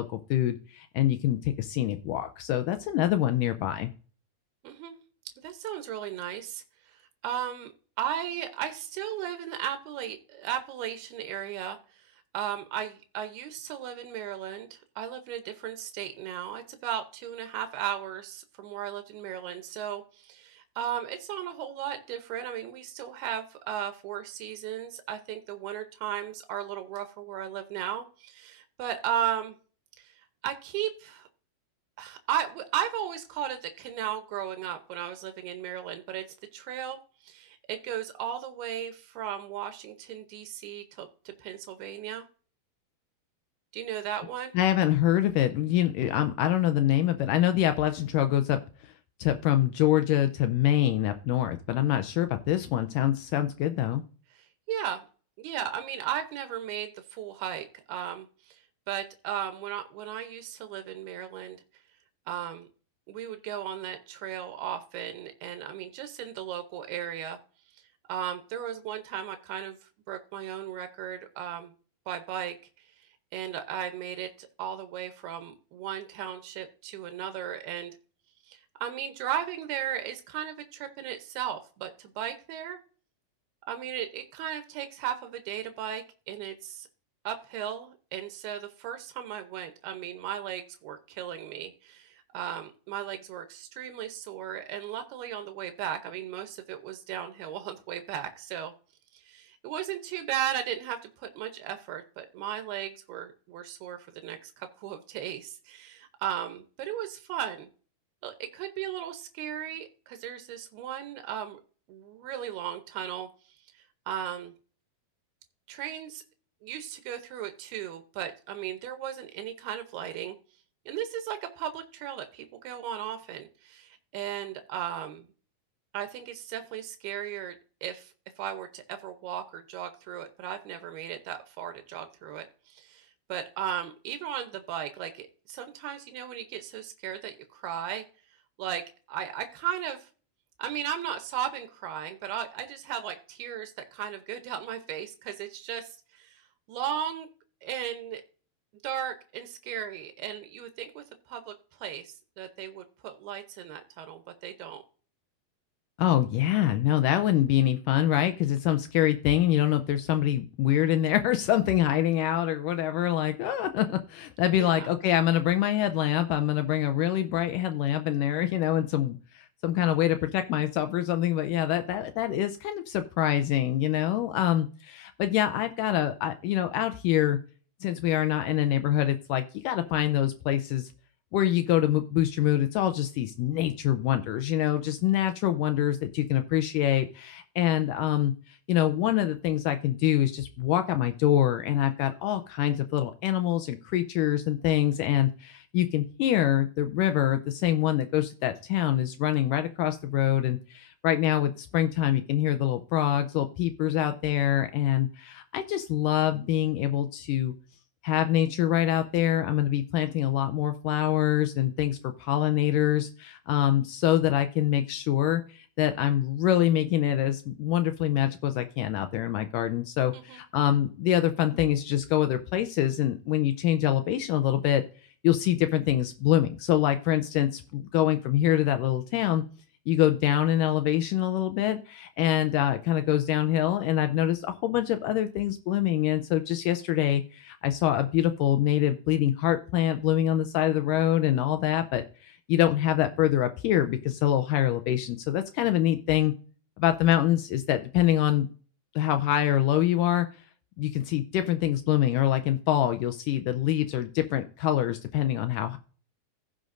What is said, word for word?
local food, and you can take a scenic walk. So that's another one nearby. Hmm. That sounds really nice. Um, I I still live in the Appala- Appalachian area. Um, I I used to live in Maryland. I live in a different state now. It's about two and a half hours from where I lived in Maryland. So um, it's not a whole lot different. I mean, we still have uh, four seasons. I think the winter times are a little rougher where I live now. But um, I keep I w- I've always called it the canal growing up when I was living in Maryland, but it's the trail. It goes all the way from Washington, D C to, to Pennsylvania. Do you know that one? I haven't heard of it. You, um, I don't know the name of it. I know the Appalachian Trail goes up to from Georgia to Maine up north, but I'm not sure about this one. Sounds sounds good though. Yeah, yeah. I mean, I've never made the full hike, um, but um, when I when I used to live in Maryland, um, we would go on that trail often, and I mean, just in the local area. Um, there was one time I kind of broke my own record um, by bike, and I made it all the way from one township to another. And I mean, driving there is kind of a trip in itself, but to bike there, I mean, it, it kind of takes half of a day to bike, and it's uphill. And so the first time I went, I mean, my legs were killing me. Um, my legs were extremely sore, and luckily on the way back, I mean, most of it was downhill on the way back. So it wasn't too bad. I didn't have to put much effort, but my legs were were sore for the next couple of days. Um, but it was fun. Uh, It could be a little scary because there's this one um, really long tunnel. Um, Trains used to go through it too, but I mean, there wasn't any kind of lighting. And this is like a public trail that people go on often. And um, I think it's definitely scarier if if I were to ever walk or jog through it, but I've never made it that far to jog through it. But um, even on the bike, like it, sometimes you know when you get so scared that you cry, like I I kind of, I mean I'm not sobbing crying, but I I just have like tears that kind of go down my face because it's just long and dark and scary. And you would think with a public place that they would put lights in that tunnel, but they don't. Oh yeah, no, that wouldn't be any fun, right? Because it's some scary thing, and you don't know if there's somebody weird in there or something hiding out or whatever. Like, ah. That'd be like, Yeah. okay, I'm gonna bring my headlamp. I'm gonna bring a really bright headlamp in there, you know, and some some kind of way to protect myself or something. But yeah, that that that is kind of surprising, you know. Um, but yeah, I've got a, I, you know, out here since we are not in a neighborhood, it's like you got to find those places where you go to mo- boost your mood. It's all just these nature wonders, you know, just natural wonders that you can appreciate. And, um, you know, one of the things I can do is just walk out my door and I've got all kinds of little animals and creatures and things. And you can hear the river, the same one that goes to that town, is running right across the road. And right now with springtime, you can hear the little frogs, little peepers out there. And I just love being able to have nature right out there. I'm going to be planting a lot more flowers and things for pollinators, um, so that I can make sure that I'm really making it as wonderfully magical as I can out there in my garden. So, Hmm. um, the other fun thing is just go other places. And when you change elevation a little bit, you'll see different things blooming. So, like for instance, going from here to that little town, you go down in elevation a little bit and uh, it kind of goes downhill. And I've noticed a whole bunch of other things blooming. And so just yesterday, I saw a beautiful native bleeding heart plant blooming on the side of the road and all that. But you don't have that further up here because it's a little higher elevation. So that's kind of a neat thing about the mountains, is that depending on how high or low you are, you can see different things blooming. Or like in fall, you'll see the leaves are different colors depending on how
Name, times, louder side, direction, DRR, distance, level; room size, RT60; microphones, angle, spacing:
voice 1, 0.0-3.9 44.5-48.9 49.2-54.0 156.0-177.4 177.8-180.9 181.3-207.5 208.0-224.8 225.2-229.4 229.9-246.3 246.8-248.5 249.0-250.3 250.8-255.8, left 12 dB, 90° left, 9 dB, 1.9 m, -25 dB
voice 2, 4.6-5.0 5.4-29.6 30.0-30.2 30.4-31.3 32.0-36.2 36.5-42.3 43.7-44.6 54.3-55.0 55.4-61.6 62.3-62.7 63.1-67.4 68.1-69.8 70.1-71.7 72.1-72.9 73.3-77.9 78.5-82.8 83.7-86.9 87.3-98.7 99.1-107.7 108.2-111.6 111.9-113.3 113.7-114.5 115.7-116.2 116.6-120.4 120.9-125.3 125.9-127.6 127.8-138.1 138.6-138.8 139.1-140.1 140.6-147.3 147.6-148.2 148.8-154.8 164.6-164.9 220.1-220.4, right 10 dB, 90° right, 8 dB, 2.8 m, -36 dB
16.0 x 6.3 x 2.5 m, 0.39 s
omnidirectional pair, 4.4 m